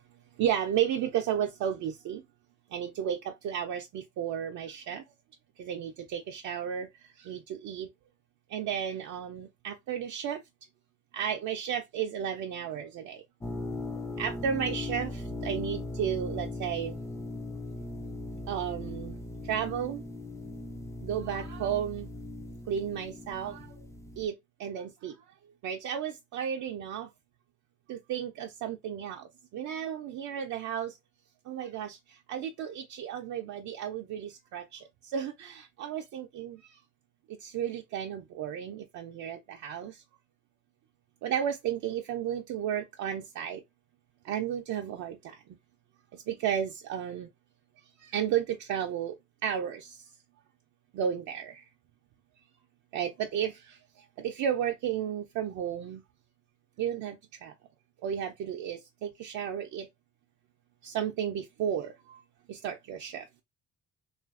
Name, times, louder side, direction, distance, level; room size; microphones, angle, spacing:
voice 1, 0.4-2.2 2.7-5.0 5.6-6.9 7.2-7.9 8.5-10.4 11.1-13.2 14.2-17.0 18.5-19.2 19.4-20.0 21.0-22.1 22.7-23.7 24.2-24.3 24.6-25.2 25.6-27.1 27.9-31.0 31.5-36.7 37.3-40.0 41.2-43.6 44.2-45.4 46.1-47.3 48.0-49.1 49.4-50.0 50.9-51.7 52.9-53.8 54.2-56.0 56.8-57.5 58.0-59.9 60.8-62.2 62.5-63.3, right 9 dB, 70° right, 0.5 m, -33 dB
sound 1, 13.4-24.3, left 2 dB, 10° left, 0.4 m, -39 dB
2.7 x 2.4 x 2.3 m
cardioid pair, 90°, 30 cm